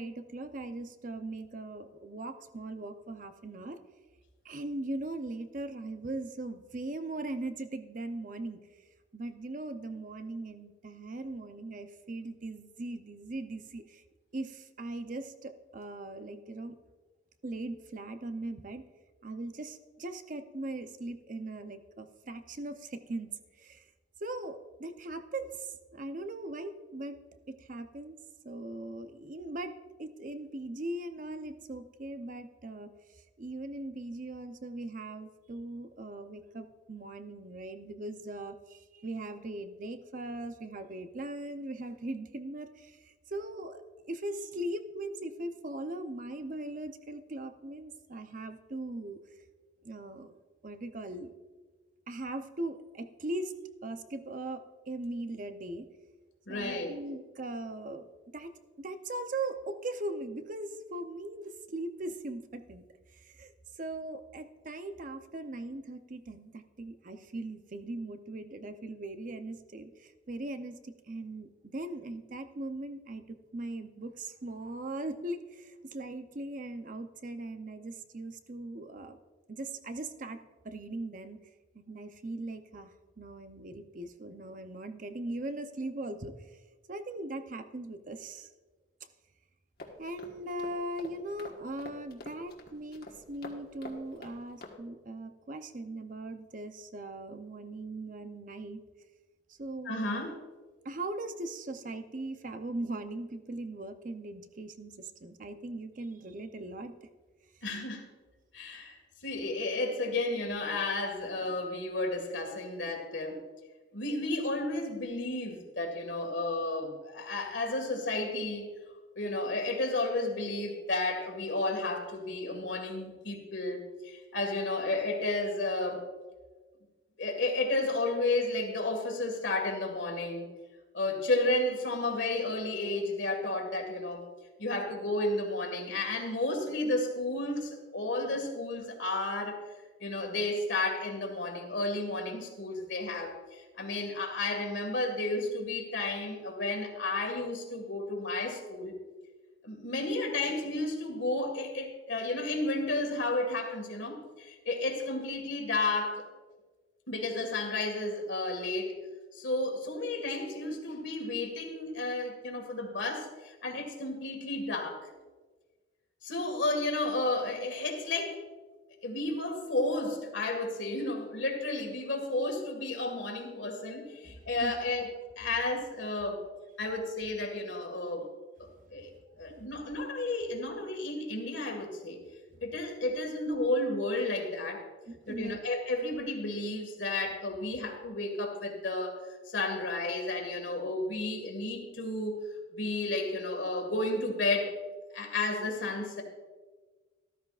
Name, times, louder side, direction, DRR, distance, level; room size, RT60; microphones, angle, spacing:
voice 1, 0.0-3.8 4.4-8.6 9.1-14.0 14.3-16.8 17.4-18.8 19.2-23.3 23.6-23.8 24.2-27.2 27.5-28.2 28.4-32.9 33.4-43.8 44.1-49.2 49.8-51.3 52.1-53.5 53.8-55.9 56.5-58.1 58.3-58.5 58.8-62.8 63.1-63.5 63.8-79.2 79.5-80.4 80.6-81.4 81.7-86.3 86.9-88.5 90.0-98.8 99.6-100.1 100.8-107.1 174.6-174.7 179.5-179.7 185.1-185.6, right 2 dB, 45° right, 9 dB, 0.7 m, -39 dB
voice 2, 56.5-57.0 99.9-100.4 107.6-108.0 108.5-113.4 113.9-118.7 119.2-126.1 127.2-130.5 130.9-134.2 134.6-139.6 140.0-148.9 149.6-156.2 157.1-159.0 159.3-165.1 166.2-168.5 169.0-175.1 175.4-176.5 176.8-178.3 178.6-179.1 179.4-182.2 182.6-184.9 185.3-189.2 189.5-192.4 192.7-194.8 195.1-196.2, left 2 dB, 80° left, 4 dB, 1.8 m, -32 dB
sound 1, 89.8-94.8, left 2 dB, 55° left, 1.4 m, -48 dB
13.5 x 12.5 x 2.5 m, 1.3 s
head